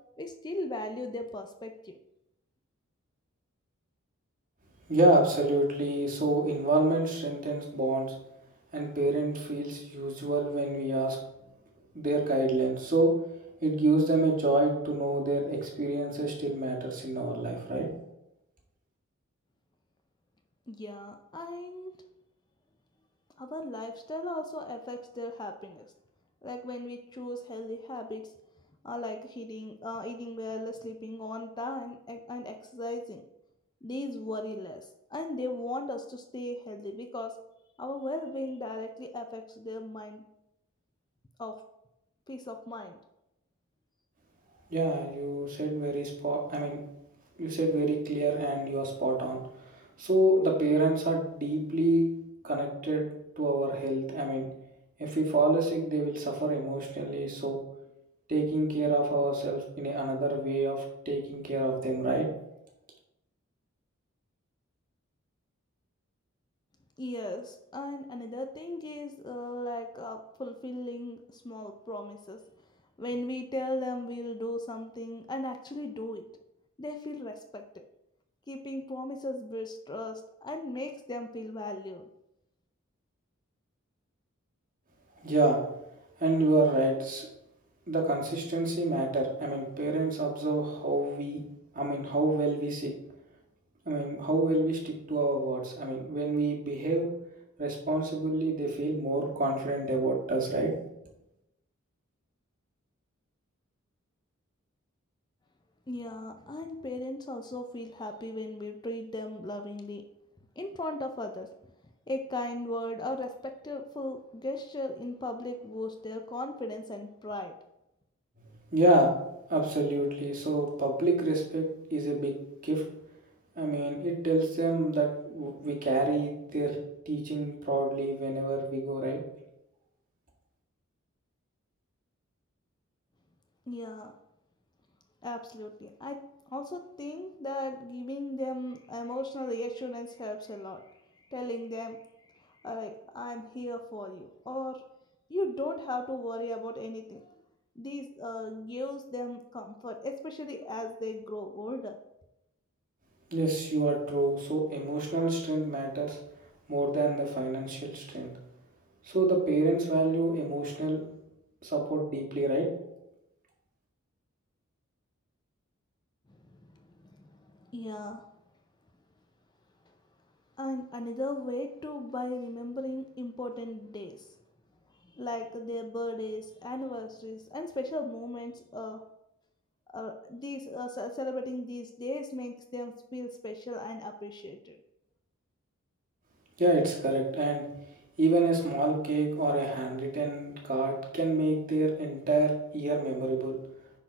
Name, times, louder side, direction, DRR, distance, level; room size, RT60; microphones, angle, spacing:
voice 1, 0.2-2.0 20.7-21.9 23.4-25.9 26.4-28.3 28.8-33.2 33.8-37.3 37.8-40.2 41.4-41.6 42.3-43.0 67.0-72.4 73.0-76.2 76.8-77.8 78.5-82.0 105.9-110.0 110.6-111.5 112.1-117.5 133.7-134.2 135.2-136.2 136.5-140.9 141.3-144.8 145.3-147.3 147.8-152.0 166.3-166.4 167.0-168.3 170.6-174.3 175.1-179.0 179.9-184.8, left 1 dB, 20° left, 6 dB, 0.5 m, -37 dB
voice 2, 4.9-8.2 8.7-11.2 11.9-13.1 13.6-17.9 44.7-46.8 47.4-49.4 50.0-52.1 52.4-53.0 53.4-54.5 55.0-57.6 58.3-62.3 85.2-85.6 86.2-87.3 87.9-91.4 91.7-92.9 93.9-97.1 97.6-100.7 118.7-119.1 119.5-122.3 122.6-122.8 123.6-126.8 127.1-129.2 153.3-156.2 156.7-158.3 159.0-161.0 161.6-162.7 186.6-187.7 188.2-193.6, right 2 dB, 40° right, -1 dB, 1.8 m, -28 dB
10.0 x 4.4 x 4.6 m, 0.85 s
head